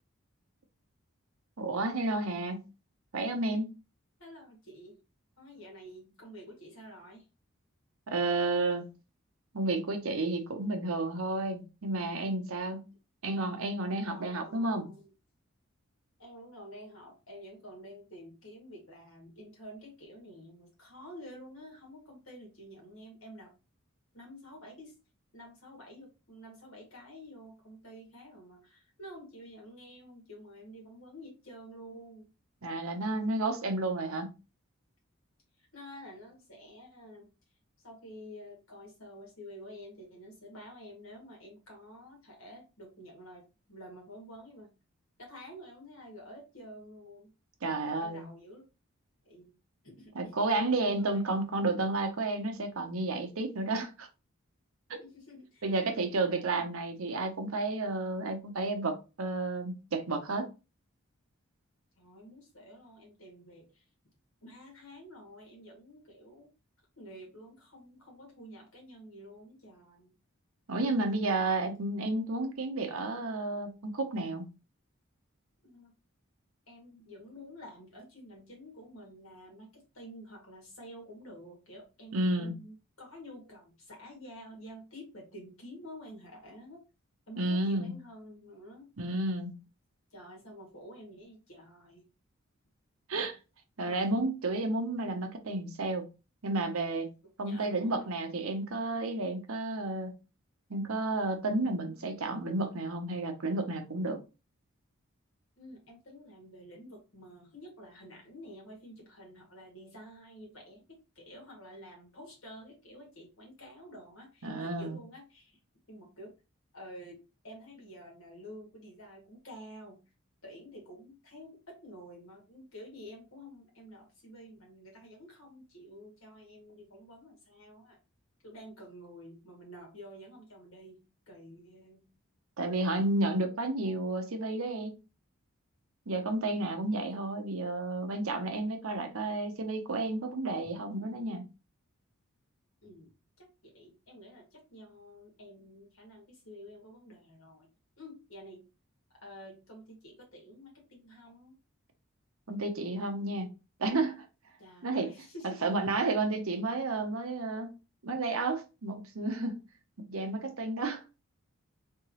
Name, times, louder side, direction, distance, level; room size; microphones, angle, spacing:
voice 1, 1.6-2.7 3.1-3.7 8.1-8.9 9.5-12.9 13.2-14.9 32.6-34.3 47.6-48.2 50.1-54.1 54.9-55.0 55.6-60.5 70.7-74.4 82.1-82.5 87.4-87.9 89.0-89.5 93.1-93.4 93.8-96.0 96.4-97.1 97.4-100.1 100.7-104.2 114.4-115.0 132.6-134.9 136.1-141.4 152.5-153.5 153.8-154.2 154.8-155.1 155.6-157.7 158.0-159.6 160.0-161.0, right 2 dB, 80° right, 0.8 m, -31 dB
voice 2, 4.2-5.0 5.4-7.2 14.0-15.1 16.2-23.5 24.1-25.0 25.3-32.3 35.6-37.3 37.8-44.7 45.2-47.3 47.8-48.6 49.2-49.6 49.8-50.4 51.0-51.2 55.0-56.6 62.0-63.8 64.4-66.5 67.0-70.1 75.6-75.9 76.7-86.8 87.3-88.9 90.1-92.0 93.8-94.0 97.4-98.0 105.6-115.6 115.9-116.3 116.7-120.0 120.4-128.0 128.4-132.0 137.1-137.2 142.8-143.1 143.4-147.7 148.0-148.7 149.2-151.6 154.6-155.7, equal, 70° left, 2.1 m, -50 dB
3.8 x 3.4 x 3.0 m
head